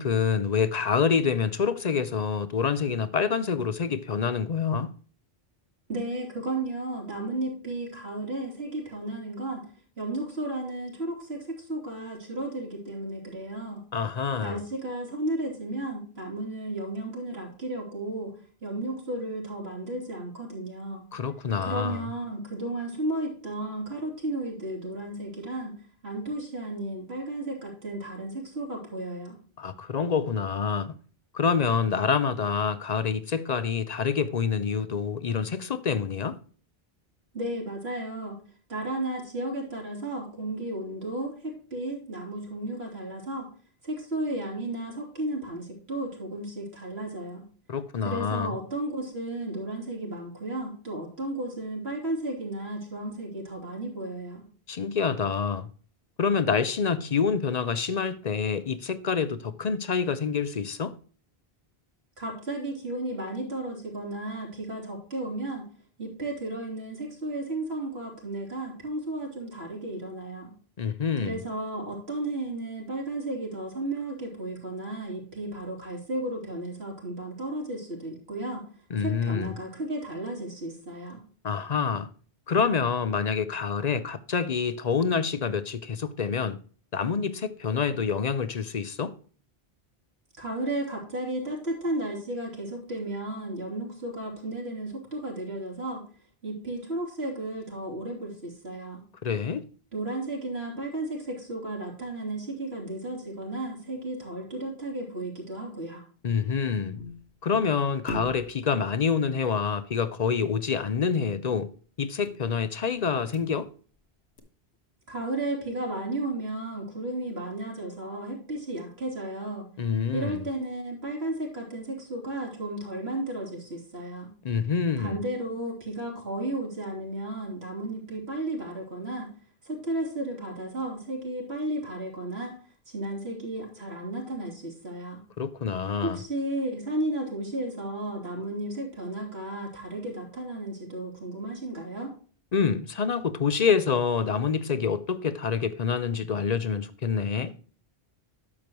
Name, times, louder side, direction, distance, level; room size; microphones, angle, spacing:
voice 1, 0.0-4.9 13.9-14.6 21.1-22.0 29.6-31.0 31.3-36.4 47.7-48.5 54.7-55.7 56.2-60.9 70.8-71.4 78.9-79.6 81.4-82.1 82.5-86.6 86.9-89.1 99.2-99.7 106.2-107.0 107.4-111.7 112.0-113.7 119.8-120.4 124.4-125.2 135.4-136.2 142.5-147.5, left 6 dB, 50° left, 0.6 m, -27 dB
voice 2, 5.9-9.6 10.0-13.8 14.4-18.3 18.6-21.0 21.6-25.7 26.0-29.4 37.3-38.4 38.7-43.5 43.8-47.4 48.0-54.5 62.2-65.7 66.0-70.5 71.2-78.6 79.0-81.2 90.4-96.0 96.4-99.0 99.9-106.0 115.1-119.6 120.1-124.3 125.0-129.3 129.6-132.5 132.9-135.2 136.0-142.1, right 1 dB, 85° right, 3.2 m, -33 dB
sound 1, 107.0-107.4 108.1-108.7 111.1-111.4 111.6-111.7 112.2-112.6 113.0-113.9 114.4-114.5, left 2 dB, 85° left, 1.7 m, -38 dB
11.0 x 6.8 x 3.0 m
omnidirectional pair, 1.0 m